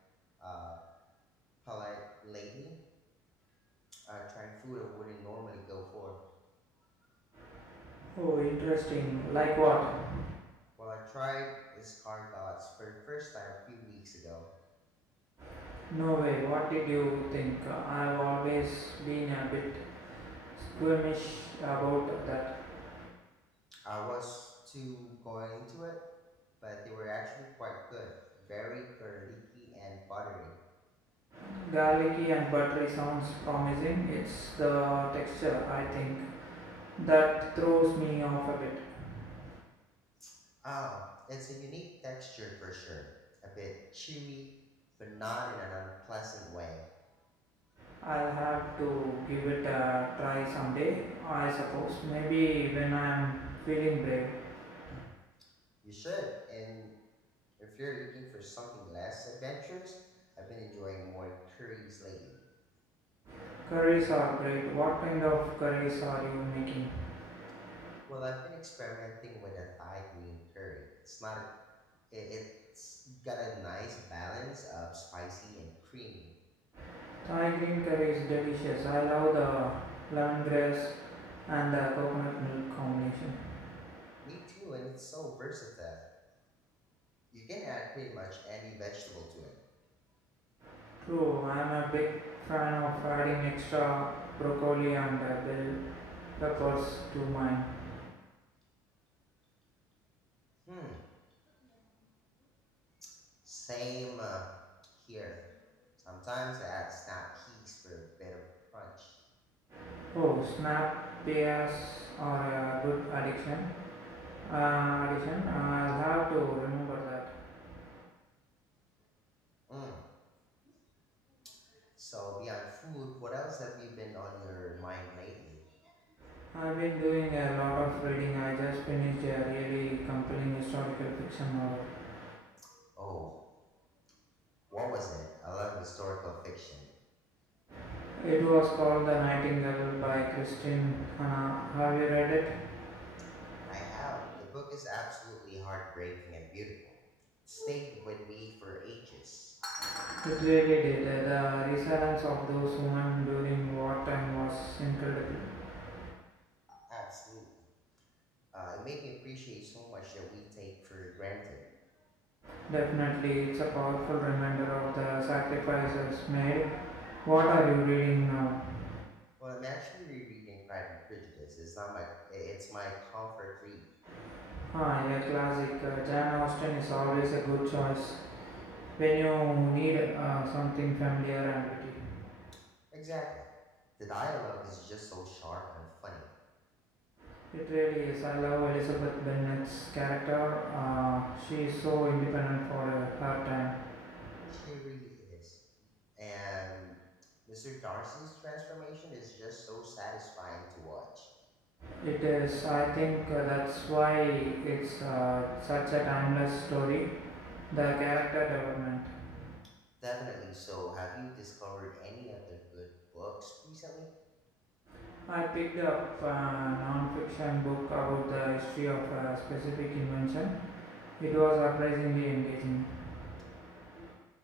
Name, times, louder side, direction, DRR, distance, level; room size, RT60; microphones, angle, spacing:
voice 1, 0.4-0.8 1.6-2.8 4.0-6.2 7.5-7.6 10.8-14.5 23.8-26.0 26.6-28.1 28.4-30.5 40.2-40.3 40.6-41.0 41.3-43.1 43.4-44.5 45.0-46.8 54.9-55.1 55.8-56.9 57.6-59.9 60.4-62.4 68.1-71.4 72.1-72.4 72.8-76.3 84.2-86.1 87.3-89.5 100.7-101.0 101.7-101.8 103.4-104.5 105.0-108.4 108.7-109.2 119.7-120.0 121.4-125.9 132.6-133.3 134.7-136.9 143.7-146.9 147.5-150.5 156.7-157.5 158.5-161.7 162.0-162.1 169.4-173.8 182.9-183.4 184.0-186.2 194.5-195.6 196.2-196.9 197.5-201.3 210.0-212.9 213.1-214.1, equal, 5° left, -6 dB, 0.7 m, -44 dB
voice 2, 7.3-10.3 15.4-23.1 31.3-39.6 47.8-55.0 63.3-68.0 76.7-84.5 90.6-98.1 109.7-118.0 126.2-132.4 137.7-144.3 150.2-156.1 162.4-169.0 174.0-182.6 187.2-194.7 201.8-209.6 214.9-224.1, right 2 dB, 25° right, -5 dB, 0.5 m, -32 dB
2.2 x 2.0 x 2.8 m, 1.1 s
figure-of-eight pair, 60°, 10 cm